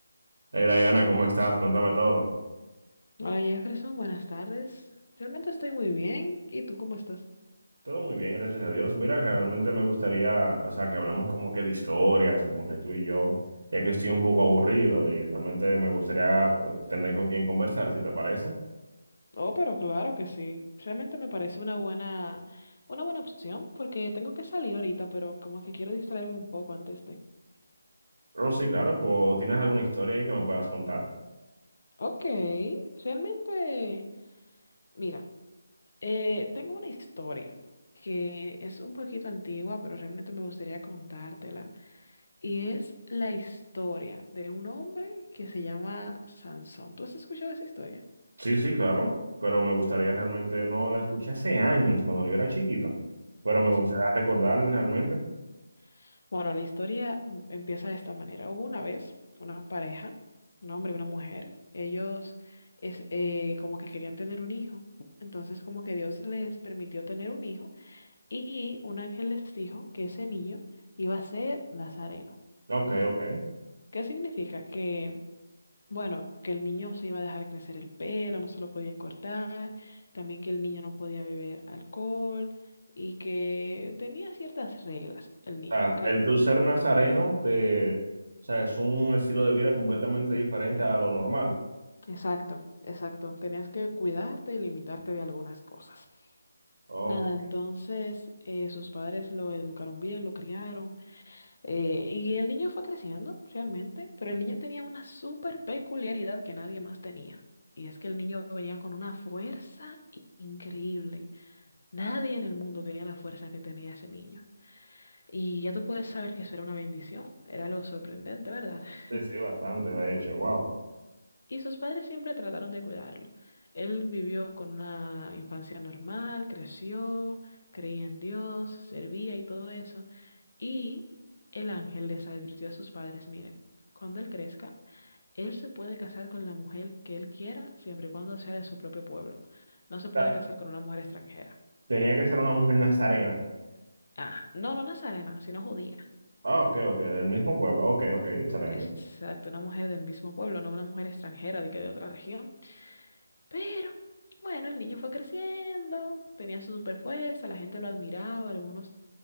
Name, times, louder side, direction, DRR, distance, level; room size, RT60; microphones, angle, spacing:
voice 1, 0.5-2.3 7.8-13.4 13.7-18.5 28.3-31.0 48.4-49.1 49.4-52.9 53.4-55.2 72.7-73.4 85.7-88.0 88.5-91.5 96.9-97.2 119.1-120.7 140.1-140.3 141.9-143.4 146.4-148.9, right 1 dB, 80° right, -1 dB, 1.0 m, -26 dB
voice 2, 3.2-4.8 5.2-7.2 19.3-27.2 32.0-34.0 34.9-35.2 36.0-37.6 38.0-48.0 53.8-53.9 56.0-59.1 59.4-60.1 60.6-64.8 65.2-70.6 71.0-72.4 72.9-73.1 73.9-75.2 75.9-82.5 83.0-86.1 92.1-96.0 97.0-107.4 107.8-110.0 110.4-111.6 111.9-119.2 121.5-131.0 131.5-133.5 134.0-141.5 144.2-146.0 148.7-153.1 153.5-153.9 154.4-158.9, left 2 dB, 45° left, 4 dB, 0.5 m, -35 dB
3.7 x 2.6 x 4.5 m, 1.1 s
figure-of-eight pair, 175°, 0 cm